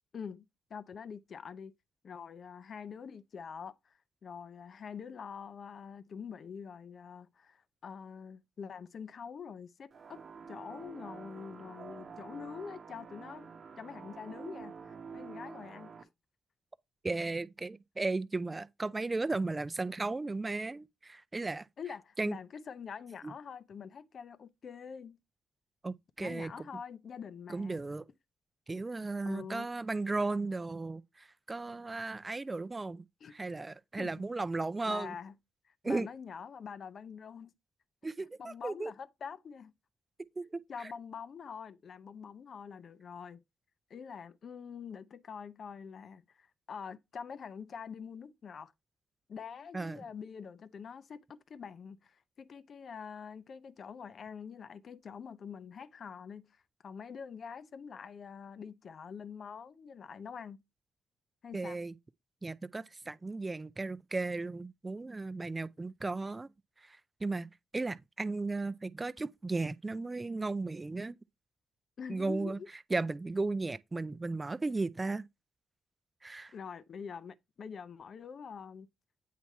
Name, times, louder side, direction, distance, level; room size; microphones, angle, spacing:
voice 1, 0.1-0.4 0.7-1.7 2.0-13.5 13.8-15.9 21.8-25.2 26.2-27.8 29.2-29.7 33.2-33.3 34.0-34.2 34.9-35.3 35.7-37.5 38.4-39.7 40.7-43.4 43.9-48.7 49.3-60.6 61.4-61.8 72.0-72.7 76.5-78.9, left 6 dB, 60° left, 0.6 m, -45 dB
sound 1, 9.9-16.0, right 5 dB, 55° right, 0.9 m, -48 dB
voice 2, 17.0-21.7 22.2-22.4 23.2-23.3 25.8-26.7 27.5-28.1 28.7-33.1 33.3-35.1 35.8-36.1 38.0-38.9 40.4-40.9 49.7-50.1 61.5-61.9 62.4-66.5 66.8-71.2 72.1-72.6 72.9-75.3 76.2-76.5, right 3 dB, 25° right, 0.5 m, -35 dB
8.3 x 2.9 x 4.7 m
supercardioid pair, 50°, 0 cm